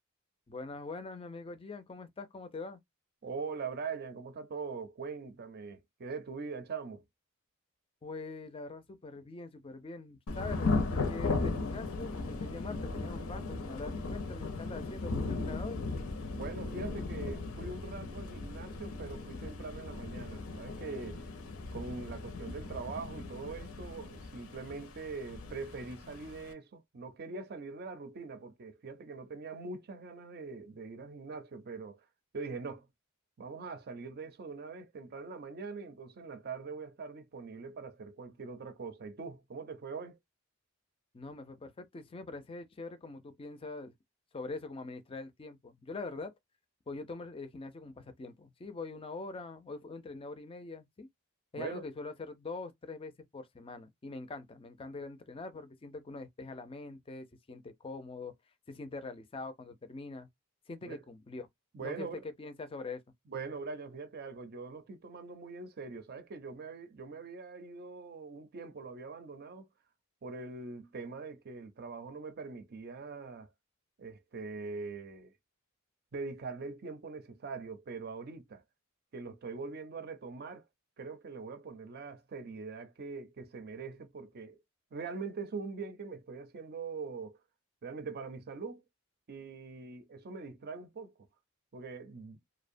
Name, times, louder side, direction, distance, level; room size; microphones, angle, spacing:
voice 1, 0.5-2.8 8.0-15.8 41.1-43.9 44.3-46.3 46.9-51.1 51.5-58.3 58.7-60.3 60.7-61.5 61.8-62.1 62.4-63.0, left 3 dB, 25° left, 0.4 m, -43 dB
voice 2, 3.2-7.0 16.3-21.2 21.7-32.0 32.3-32.9 33.4-40.2 51.6-51.9 60.8-61.0 61.7-62.2 63.3-69.7 70.2-73.5 74.0-75.3 76.1-78.6 79.1-80.6 81.0-84.6 84.9-87.4 87.8-88.8 89.3-91.1 91.7-92.4, right 4 dB, 50° right, 0.5 m, -42 dB
Thunder / Rain, 10.3-26.5, left 3 dB, 75° left, 0.6 m, -37 dB
2.6 x 2.1 x 2.5 m
head